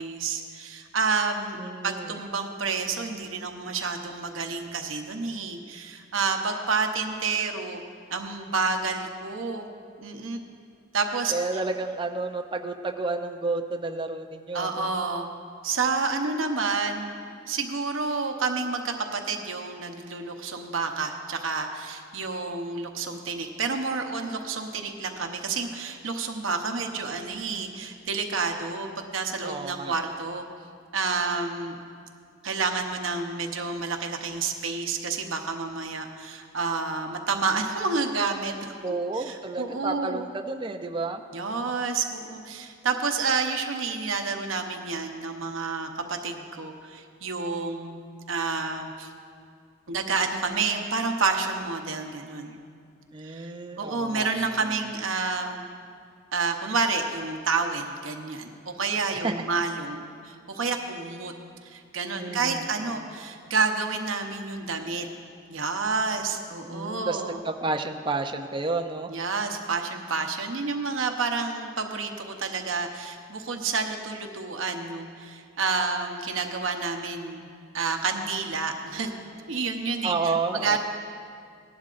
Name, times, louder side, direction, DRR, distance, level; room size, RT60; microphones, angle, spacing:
voice 1, 0.0-1.6 1.8-7.8 8.1-9.7 10.0-10.4 10.9-11.3 14.5-15.3 15.6-17.2 17.5-30.5 30.9-31.7 32.4-38.7 39.1-40.2 41.3-49.1 49.9-52.6 53.2-53.5 53.8-55.6 56.3-61.3 61.6-65.1 65.5-67.4 69.1-77.5 77.7-79.1 79.5-80.8, right 4 dB, 80° right, 4 dB, 0.8 m, -29 dB
voice 2, 1.6-2.1 11.3-14.9 29.4-30.0 38.8-41.2 53.1-54.6 59.2-59.3 62.2-62.7 66.6-69.1 80.0-80.8, right 3 dB, 25° right, 5 dB, 0.4 m, -31 dB
18.0 x 11.5 x 2.5 m, 2.3 s
head